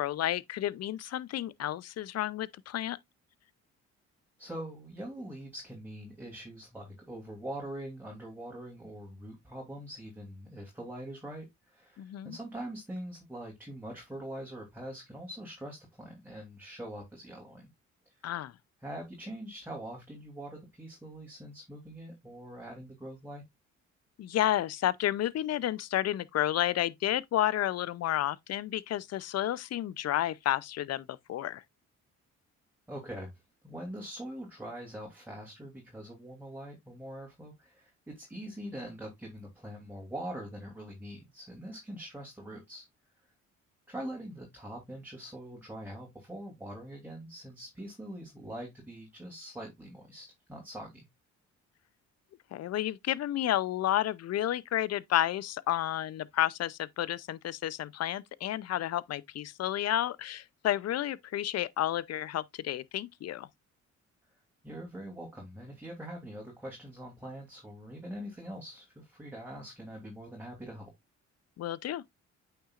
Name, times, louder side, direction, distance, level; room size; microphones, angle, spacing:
voice 1, 0.0-3.0 12.0-12.4 18.2-18.5 24.2-31.6 52.5-63.5 71.6-72.0, left 12 dB, 55° left, 0.6 m, -31 dB
voice 2, 4.4-17.7 18.0-18.1 18.8-23.4 32.9-33.3 33.6-42.8 43.9-51.1 64.6-70.9, right 1 dB, 5° right, 3.0 m, -43 dB
8.7 x 5.9 x 2.4 m
cardioid pair, 90°, 30 cm